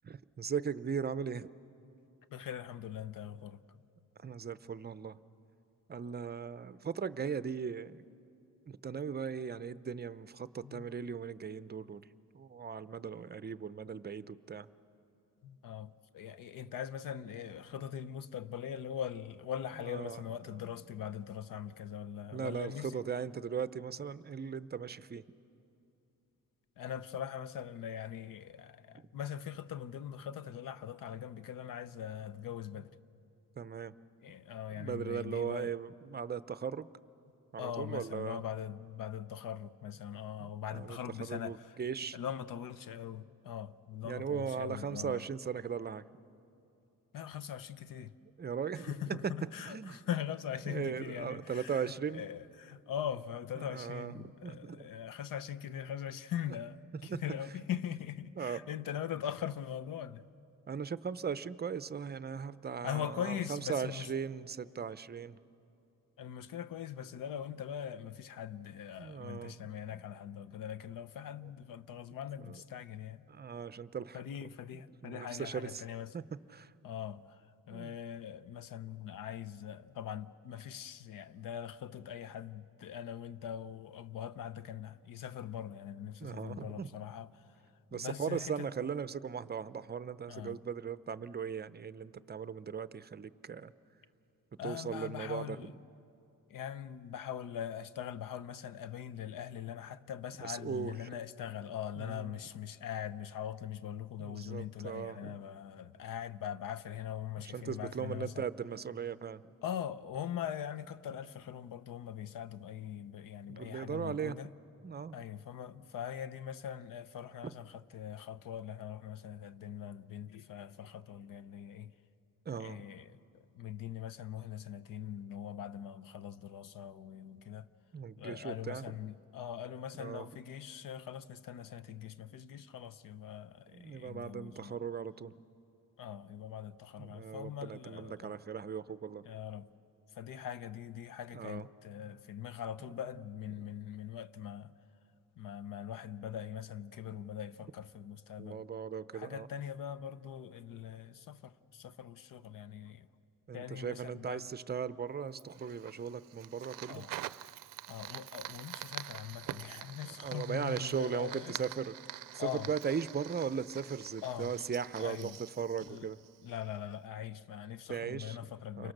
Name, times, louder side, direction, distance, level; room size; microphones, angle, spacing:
voice 1, 0.0-1.5 4.2-5.2 5.9-8.0 8.7-12.0 12.3-14.7 19.9-20.2 22.3-25.2 33.6-34.0 34.8-36.9 37.5-38.4 40.4-42.2 44.0-46.0 48.2-49.3 49.6-50.0 50.7-52.2 53.7-54.9 57.1-57.2 58.4-58.6 60.7-65.4 69.0-69.6 69.9-70.0 72.4-72.6 73.3-75.8 76.1-76.2 76.5-76.7 77.7-77.9 86.2-86.9 87.9-93.7 94.6-95.6 100.4-100.9 102.0-102.4 104.2-105.3 107.5-109.4 113.5-114.4 114.8-115.2 122.5-122.8 127.9-128.8 130.0-130.3 133.7-135.3 137.0-139.2 141.3-141.7 148.4-149.5 153.5-157.0 160.0-161.9 162.3-165.3 165.6-166.2 167.9-168.4 168.8-168.9, right 7 dB, 30° right, 0.6 m, -38 dB
voice 2, 2.3-3.8 10.6-10.9 15.4-23.0 26.8-32.9 34.2-35.7 37.6-41.8 42.1-45.3 47.1-48.1 48.7-60.3 62.8-64.1 66.2-73.3 74.1-76.1 76.8-77.4 77.7-87.6 87.9-88.7 90.3-90.6 94.6-95.7 96.5-108.4 109.6-114.5 115.1-121.9 122.6-127.7 128.2-134.8 136.0-138.3 139.2-139.7 140.1-144.7 145.4-148.6 149.1-153.1 153.5-154.5 156.9-157.2 157.9-161.6 162.4-162.7 164.2-164.5 165.0-165.4 165.9-166.1 166.4-168.9, left 9 dB, 85° left, 0.8 m, -42 dB
Fire, 155.4-166.8, right 14 dB, 90° right, 0.5 m, -46 dB
29.5 x 23.5 x 6.6 m
cardioid pair, 100°, 32 cm